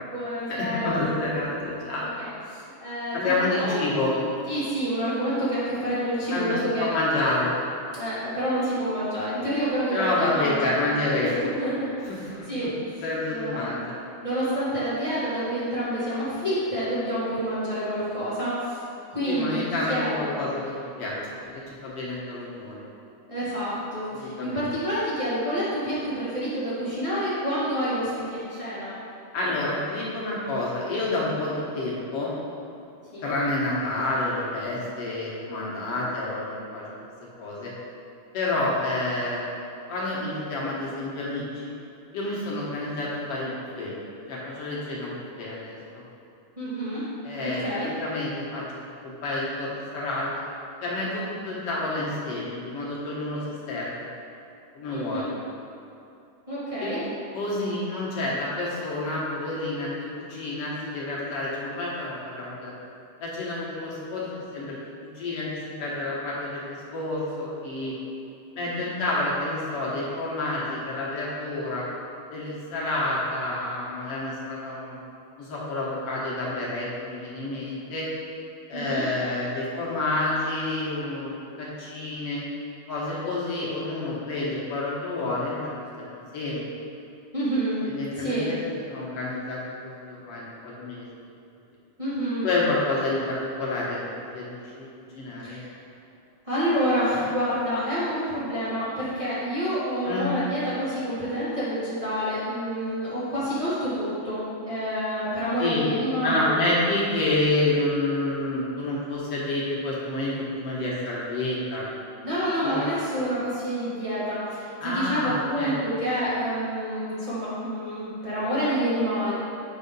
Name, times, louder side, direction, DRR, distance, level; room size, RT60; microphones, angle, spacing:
voice 1, 0.0-1.1 2.0-4.2 4.5-6.9 7.9-10.8 11.2-13.0 13.3-13.8 14.2-18.8 19.1-20.4 23.3-28.9 33.1-33.3 46.6-47.0 47.4-47.9 54.9-55.2 56.5-57.0 78.7-79.0 87.3-87.8 88.1-88.5 92.0-92.5 95.4-95.7 96.5-104.4 104.6-106.5 112.2-119.3, equal, 55° right, -12 dB, 0.3 m, -28 dB
voice 2, 0.6-2.1 3.1-4.2 6.3-7.5 9.9-11.5 12.0-12.7 13.0-14.0 19.2-22.9 24.1-24.6 29.3-32.3 33.2-37.1 37.4-37.7 38.3-39.4 39.9-41.7 42.1-43.9 44.3-46.0 47.2-48.6 49.0-50.3 50.8-53.4 53.7-54.1 54.7-55.3 56.8-56.9 57.3-62.7 63.2-67.9 68.5-71.8 72.3-75.0 75.4-78.1 78.7-81.3 81.6-82.4 82.9-86.7 87.8-91.1 92.4-94.1 94.3-94.9 95.2-95.6 100.1-100.3 105.6-105.9 106.2-111.9 112.6-112.9 114.8-115.8, left 2 dB, 60° left, -6 dB, 1.8 m, -29 dB
8.4 x 3.4 x 5.3 m, 2.7 s
omnidirectional pair, 3.7 m